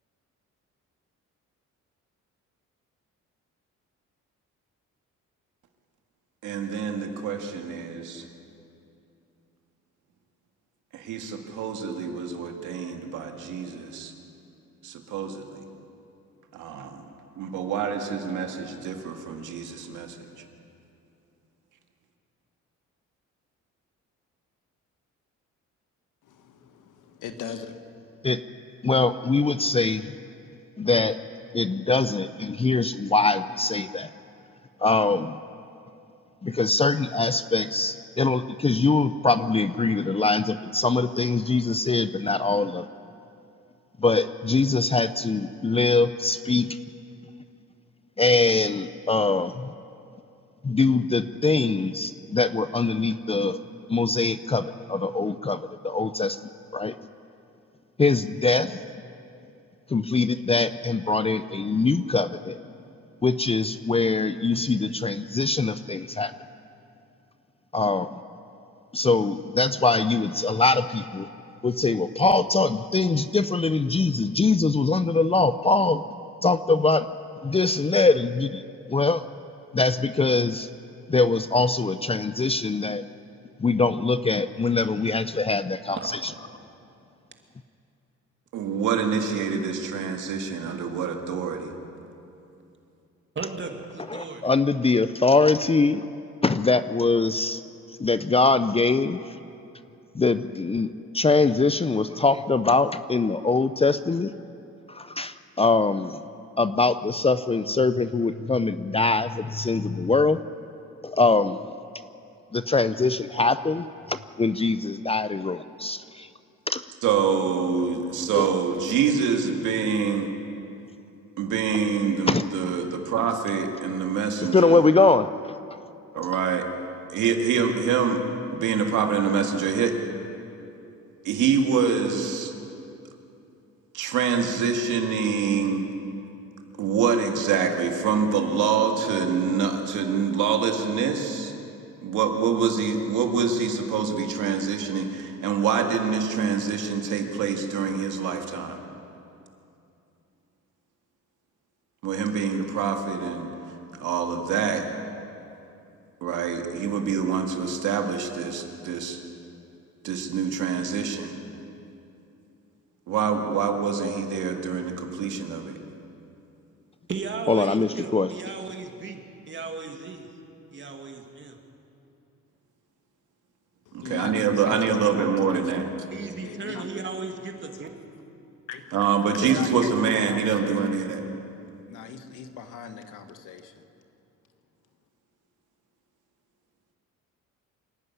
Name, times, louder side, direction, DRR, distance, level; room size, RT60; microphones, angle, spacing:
voice 1, 6.4-8.3 10.9-14.1 14.8-15.4 16.5-17.1 17.4-20.2 88.5-91.7 117.0-120.3 121.4-124.8 126.1-126.7 127.1-128.2 128.5-130.0 131.2-132.5 133.9-135.9 136.8-141.5 142.0-148.8 152.0-153.5 154.0-154.9 156.2-159.2 160.0-161.4 163.1-165.8 173.9-175.9 178.9-181.2, right 6 dB, 90° right, 5 dB, 2.0 m, -25 dB
voice 2, 26.2-27.7 173.9-175.6 176.4-177.0 178.7-179.0 179.3-181.1 181.9-183.8, left 7 dB, 85° left, 8 dB, 1.4 m, -38 dB
voice 3, 28.8-30.1 30.8-31.2 31.5-34.1 34.8-35.4 36.4-42.9 44.0-46.8 48.2-49.7 50.6-53.6 53.9-56.4 56.7-56.9 58.0-58.8 59.9-62.6 63.2-66.3 67.7-68.2 68.9-71.3 71.6-76.0 76.4-77.1 77.4-78.6 78.9-79.2 79.7-80.7 81.1-83.0 83.6-86.0 86.2-86.3 94.1-96.0 96.4-97.6 98.0-99.2 100.1-100.9 101.1-104.3 104.9-106.3 106.6-110.4 111.0-111.7 112.5-116.3 116.7-116.8 118.3-118.5 122.3-122.4 124.5-125.6 126.1-126.3 167.5-168.3, left 3 dB, 20° left, 14 dB, 0.5 m, -23 dB
voice 4, 93.3-94.5 167.1-170.3 170.7-171.6 176.1-177.9, right 4 dB, 40° right, 4 dB, 2.5 m, -35 dB
26.0 x 11.0 x 9.6 m, 2.7 s
cardioid pair, 90°, 30 cm